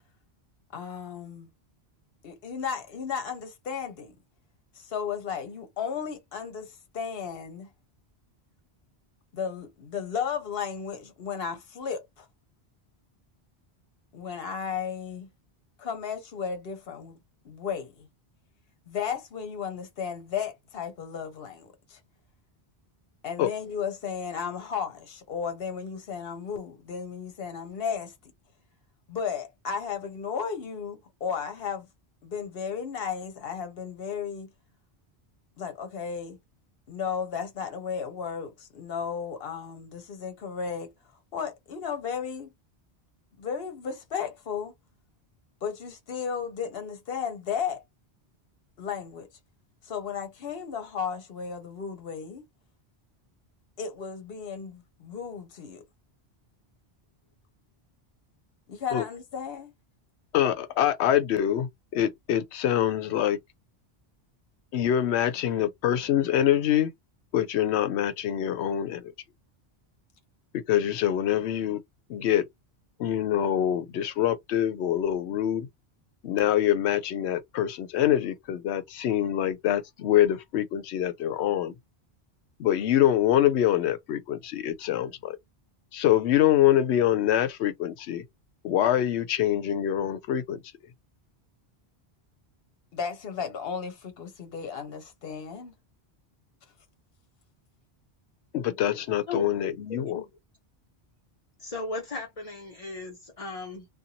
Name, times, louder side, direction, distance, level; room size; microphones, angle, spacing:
voice 1, 0.7-1.5 2.2-4.2 4.7-7.7 9.3-12.3 14.1-15.3 15.8-17.2 17.4-18.1 18.9-22.0 23.2-28.3 29.1-31.9 32.2-34.5 35.6-36.4 36.9-40.9 41.3-42.5 43.4-44.7 45.6-47.8 48.8-49.3 49.8-52.4 53.8-55.8 58.7-59.7 92.9-95.7, left 7 dB, 65° left, 1.0 m, -34 dB
voice 2, 60.3-63.4 64.7-66.9 67.3-69.1 70.7-71.8 72.1-72.4 73.0-75.7 76.2-81.7 82.6-85.4 85.9-88.2 88.6-90.6 98.5-100.2, left 11 dB, 90° left, 0.8 m, -25 dB
voice 3, 99.9-100.3 101.6-103.8, left 3 dB, 40° left, 0.8 m, -36 dB
2.6 x 2.2 x 2.9 m
omnidirectional pair, 1.1 m